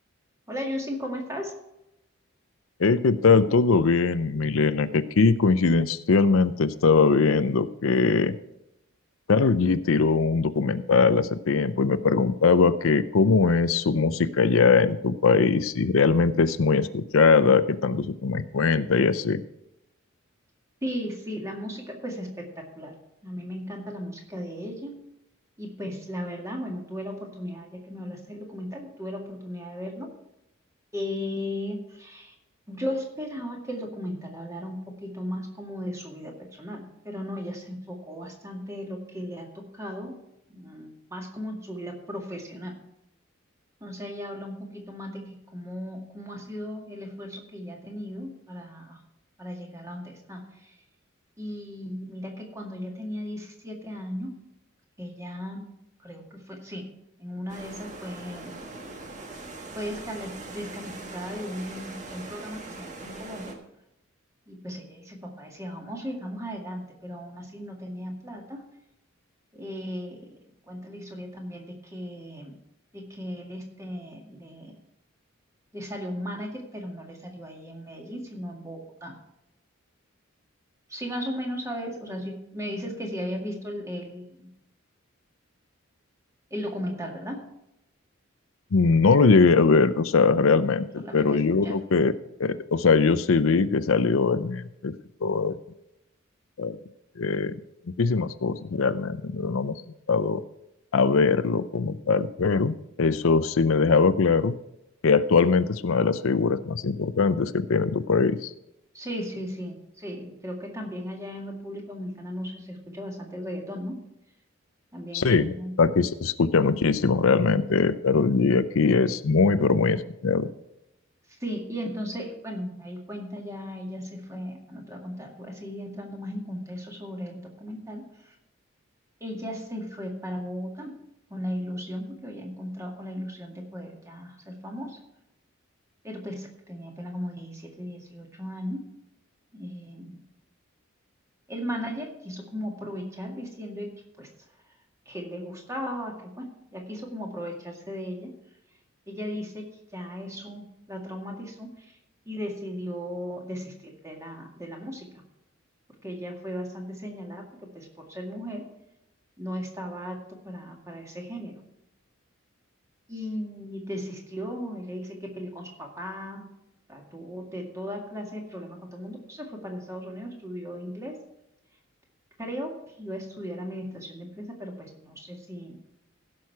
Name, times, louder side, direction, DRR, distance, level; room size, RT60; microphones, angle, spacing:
voice 1, 0.5-1.5 20.8-23.0 23.2-25.0 25.6-30.1 30.9-32.3 32.7-40.1 40.5-42.8 43.8-49.0 49.4-50.7 51.4-54.3 55.0-55.7 56.0-56.9 57.2-58.6 59.7-63.5 64.5-68.7 69.5-70.3 70.7-72.6 72.9-74.7 75.7-79.2 80.9-84.5 86.5-87.5 91.0-91.8 108.9-114.0 114.9-115.7 121.4-128.4 129.2-131.0 131.3-135.0 136.0-138.9 139.5-140.2 141.5-144.3 145.1-148.3 149.1-152.0 152.3-155.1 156.0-158.7 159.4-161.5 163.1-166.5 166.9-171.2 172.4-175.7, equal, 15° right, 1 dB, 2.1 m, -36 dB
voice 2, 2.8-8.3 9.3-19.4 88.7-92.1 92.4-94.9 95.2-95.5 96.6-96.8 97.2-97.5 97.9-99.7 100.1-100.4 100.9-104.5 105.0-108.5 115.1-115.5 115.8-120.5, left 4 dB, 80° left, 13 dB, 0.6 m, -21 dB
sound 1, 57.5-63.6, right 3 dB, 35° right, 1.6 m, -41 dB
16.0 x 6.3 x 4.7 m, 0.87 s
head